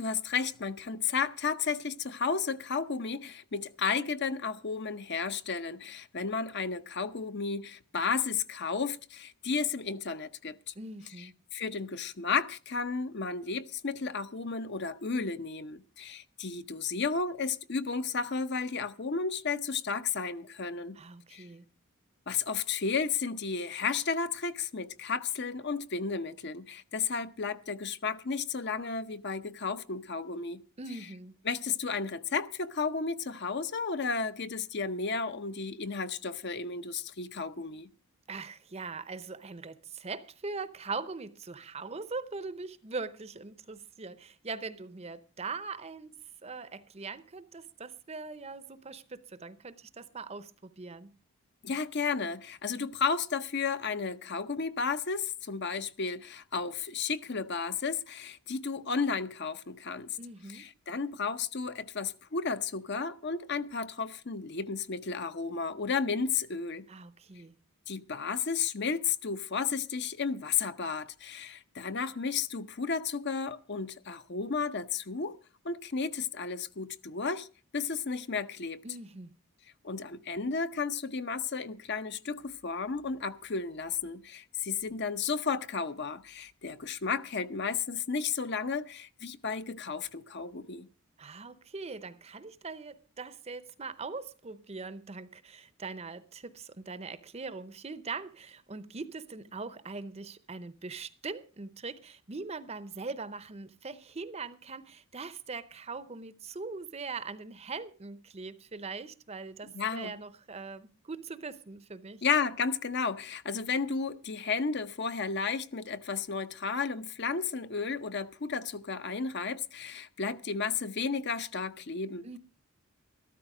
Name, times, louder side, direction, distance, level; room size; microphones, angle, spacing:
voice 1, 0.0-10.7 11.2-21.0 21.3-21.5 22.3-30.6 31.4-37.9 51.6-60.2 60.5-66.9 67.9-75.4 75.6-77.5 77.7-78.8 79.8-90.9 109.6-110.1 112.2-122.2, left 5 dB, 50° left, 0.7 m, -33 dB
voice 2, 10.8-11.3 20.9-21.7 30.8-31.3 38.3-51.1 60.2-60.7 66.9-67.6 78.8-79.4 91.2-112.3 122.2-122.4, right 4 dB, 30° right, 0.7 m, -41 dB
13.5 x 13.0 x 4.9 m
head